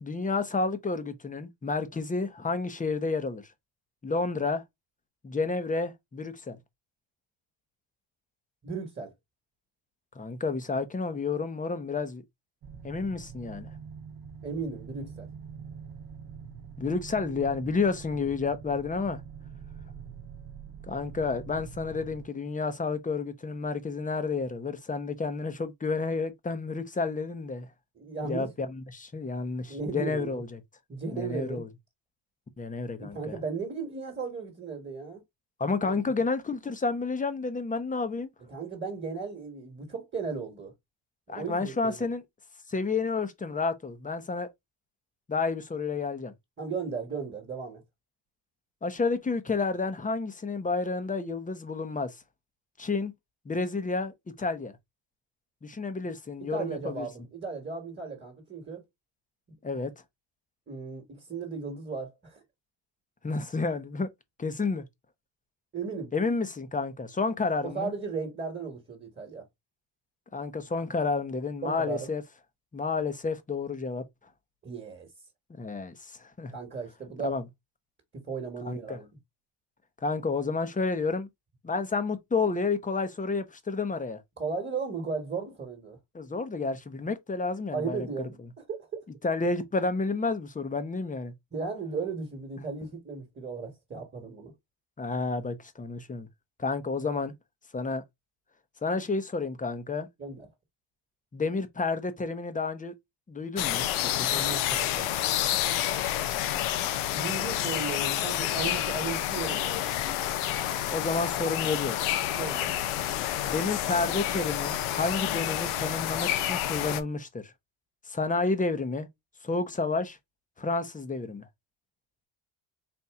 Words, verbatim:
Dünya Sağlık Örgütü'nün merkezi hangi şehirde yer alır? Londra, Cenevre, Brüksel. Brüksel. Kanka bir sakin ol, bir yorum morum biraz emin misin yani? Eminim Brüksel. Brüksel yani biliyorsun gibi cevap verdin ama. Kanka ben sana dedim ki Dünya Sağlık Örgütü'nün merkezi nerede yer alır? Sen de kendine çok güvenerekten Brüksel dedin de. Yanlış. Cevap yanlış. Yanlış. Ne Cenevre diyeyim? olacaktı. Cenevre Cenevre mi? oldu. Cenevre Kanka kanka. ben ne bileyim Dünya Sağlık Örgütü nerede ya? Ama kanka genel kültür sen bileceğim dedim. Ben ne yapayım? E Kanka ben genel, bu çok genel oldu. O Kanka ben yüzden şu an söyledim. senin seviyeni ölçtüm. Rahat ol. Ben sana daha iyi bir soruyla geleceğim. Ha, gönder gönder devam et. Aşağıdaki ülkelerden hangisinin bayrağında yıldız bulunmaz? Çin, Brezilya, İtalya. Düşünebilirsin, yorum İtalya yapabilirsin. cevabım. İtalya cevabım İtalya kanka çünkü Evet. ım, ikisinde de yıldız var. Nasıl yani? Kesin mi? Eminim. Emin misin kanka? Son O kararın mı? sadece renklerden oluşuyordu İtalya. Kanka son kararım dedin. Son kararım. Maalesef, maalesef doğru cevap. Yes. Yes. Kanka işte bu da Tamam FIFA oynamanın kanka. yararı. Kanka o zaman şöyle diyorum. Ben sen mutlu ol diye bir kolay soru yapıştırdım araya. Kolay değil oğlum, bu kolay zor bir soruydu. Zordu gerçi, bilmek de lazım yani Ayıp bayrakları ediyorum. falan. İtalya'ya gitmeden bilinmez bu soru. Ben neyim yani? Yani öyle düşün, bir de İtalya'ya gitmemiş biri olarak cevapladım bunu. Ha bak işte onu şu. Kanka o zaman sana sana şeyi sorayım kanka. Gönder. Demir perde terimini daha önce duydun mu? Bilgi söylüyorum. Kanka alıntı alıntı O zaman sorun geliyor. Demir perde terimi hangi dönemi tanımlamak için kullanılmıştır? Sanayi devrimi, Soğuk Savaş, Fransız devrimi.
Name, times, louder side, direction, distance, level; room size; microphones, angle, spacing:
voice 1, 0.0-3.4 4.0-4.6 5.2-6.6 10.1-12.2 12.8-13.7 16.8-19.2 20.9-27.7 28.2-30.5 31.1-31.7 32.6-33.4 35.6-38.3 41.3-42.2 42.7-44.5 45.3-46.3 48.8-52.2 52.8-53.1 53.5-54.7 55.6-57.1 59.6-59.9 63.2-64.1 64.4-64.8 66.1-67.9 70.3-72.2 72.7-74.0 75.6-76.5 77.2-77.4 78.6-79.0 80.0-81.3 81.6-84.2 86.1-88.0 89.2-91.3 95.0-96.3 96.6-97.3 97.7-98.0 98.8-100.1 101.3-102.9 103.3-104.3 110.9-112.0 113.4-117.5 118.1-119.1 119.4-120.2 120.6-121.4, left 4 dB, 15° left, 0.7 m, -30 dB
voice 2, 8.6-9.1 14.4-15.3 27.9-28.7 29.7-30.4 30.9-31.7 33.0-35.2 35.8-36.0 38.4-40.7 41.3-42.1 46.6-47.8 56.4-58.8 60.7-62.4 65.7-66.1 67.6-69.4 71.6-72.1 74.6-75.1 76.5-77.4 78.2-79.1 84.4-86.0 87.7-88.9 91.5-94.5 100.2-100.5 104.2-105.1 107.1-110.0 112.3-112.7, right 5 dB, 25° right, 1.4 m, -36 dB
sound 1, 12.6-22.3, right 6 dB, 50° right, 1.0 m, -44 dB
sound 2, 103.6-117.0, left 12 dB, 85° left, 0.7 m, -29 dB
4.3 x 2.6 x 3.5 m
cardioid pair, 100°, 48 cm